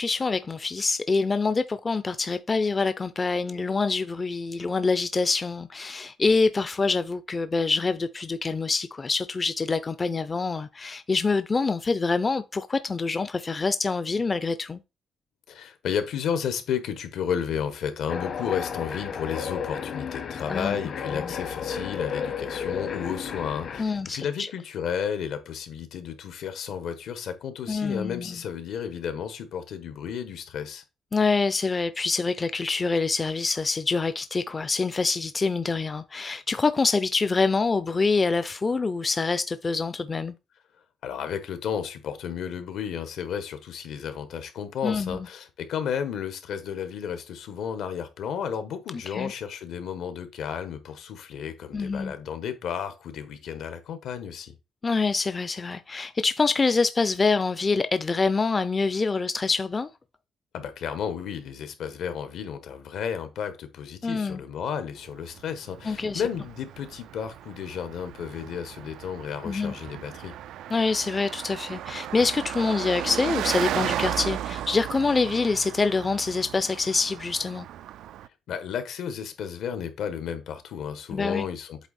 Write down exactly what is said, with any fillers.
discussion avec mon fils et il m'a demandé pourquoi on ne partirait pas vivre à la campagne, loin du bruit, loin de l'agitation. Et parfois, j'avoue que ben, je rêve de plus de calme aussi, quoi. Surtout que j'étais de la campagne avant. euh, Et je me demande en fait vraiment pourquoi tant de gens préfèrent rester en ville malgré tout. Bah, il y a plusieurs aspects que tu peux relever en fait, hein. Beaucoup restent en ville pour les opportunités de travail et puis l'accès facile à l'éducation ou aux soins, hein. Hmm, Et puis c'est la vie logique. culturelle et la possibilité de tout faire sans voiture, ça compte aussi, hein, même si Hmm. ça veut dire évidemment supporter du bruit et du stress. Ouais, c'est vrai. Et puis c'est vrai que la culture et les services, ça, c'est dur à quitter, quoi. C'est une facilité, mine de rien. Tu crois qu'on s'habitue vraiment au bruit et à la foule ou ça reste pesant tout de même? Alors avec le temps, on supporte mieux le bruit, hein, c'est vrai, surtout si les avantages compensent, hein. Mhm. Mais quand même, le stress de la ville reste souvent en arrière-plan, alors beaucoup de gens Ok. cherchent des moments de calme pour souffler, comme des Mhm. balades dans des parcs ou des week-ends à la campagne aussi. Ouais, c'est vrai, c'est vrai. Et tu penses que les espaces verts en ville aident vraiment à mieux vivre le stress urbain? Ah bah clairement, oui, oui, les espaces verts en ville ont un vrai impact positif sur Hmm. le moral et sur le stress, hein. Ok, c'est Même bien. des petits parcs ou des jardins peuvent aider à se détendre et à Mhm. recharger les batteries. Oui, c'est vrai, tout à fait. Mais est-ce que tout le monde y a accès ou ça dépend du quartier? Je veux dire, comment les villes essaient-elles de rendre ces espaces accessibles, justement? Bah, l'accès aux espaces verts n'est pas le même partout, hein. Bah oui. Souvent, ils sont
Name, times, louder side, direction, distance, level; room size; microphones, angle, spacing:
voice 1, 0.0-14.8 20.5-20.8 21.1-21.3 23.8-24.5 27.7-28.4 31.1-40.3 44.8-45.3 49.1-49.3 51.7-52.2 54.8-59.9 64.0-64.4 65.9-66.2 69.4-69.7 70.7-77.7 81.1-81.5, left 4 dB, 30° left, 0.5 m, -26 dB
voice 2, 15.5-30.8 41.0-54.5 60.5-70.3 78.5-81.9, left 8 dB, 80° left, 1.4 m, -33 dB
sound 1, 18.1-23.8, left 6 dB, 55° left, 1.2 m, -33 dB
Car passing by, 65.1-78.3, right 11 dB, 85° right, 0.3 m, -35 dB
8.1 x 3.6 x 4.2 m
cardioid pair, 105°, 0 cm